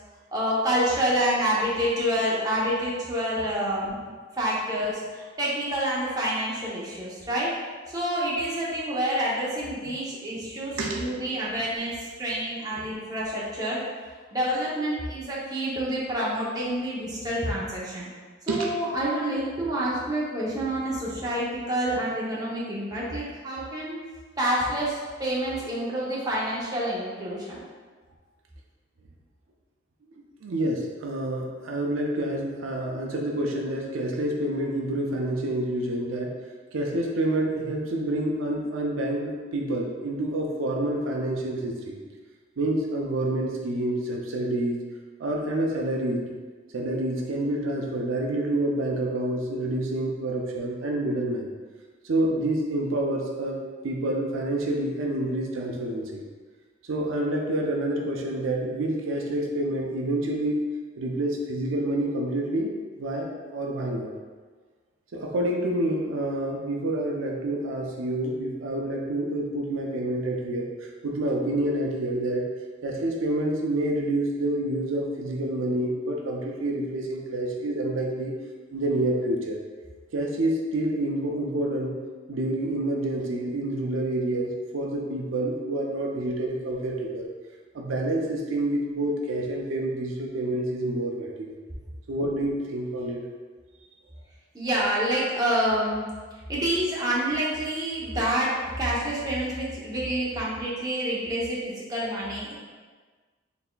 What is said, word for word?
uh, cultural and habitual, habitual um, factors, technical and financial issues, right? So it is a thing where addressing these issues through the awareness, training, and infrastructure development is a key to the promoting the digital transaction. So I would like to ask you a question on a societal and economic impact. Like how can cashless payments improve the financial inclusion? Yes, uh, I would like to ask, uh, answer the question that cashless payment improve financial inclusion. That cashless payment helps bring un- unbanked people into a formal financial system. Means a government schemes, subsidies, or and a salaries. Salaries can be transferred directly to a bank accounts, reducing corruption and middlemen. So this empowers uh, people financially and increase transparency. So I would like to add another question that will cashless payment eventually replace physical money completely? Why or why not? So according to me, uh, before I would like to ask you, if I would like to uh, put my payment at here, put my opinion at here that cashless payments may reduce the use of physical money, but completely replacing cash is unlikely in the near future. Cash is still impo- important during emergencies in rural areas for the people who are not digitally comfortable. A balanced system with both cash and pay- digital payments is more practical. So, what do you think on it? Yeah, like um, it is unlikely that cashless payments will, will completely replace the physical money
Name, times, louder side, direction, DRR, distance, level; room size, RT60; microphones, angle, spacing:
voice 1, 0.3-4.0 4.3-7.6 7.9-13.8 14.3-18.1 18.5-24.0 24.4-27.6 94.5-96.0 96.5-102.5, right 1 dB, 20° right, -6 dB, 0.6 m, -28 dB
voice 2, 30.4-36.3 36.7-42.0 42.6-44.8 45.2-46.3 46.7-51.5 52.0-56.2 56.9-60.6 61.0-62.7 63.0-64.1 65.1-70.7 71.0-72.5 72.8-78.3 78.7-79.6 80.1-82.0 82.3-87.3 87.7-91.5 92.1-93.3, right 1 dB, 85° right, 0 dB, 0.5 m, -28 dB
4.0 x 3.4 x 2.2 m, 1.4 s
head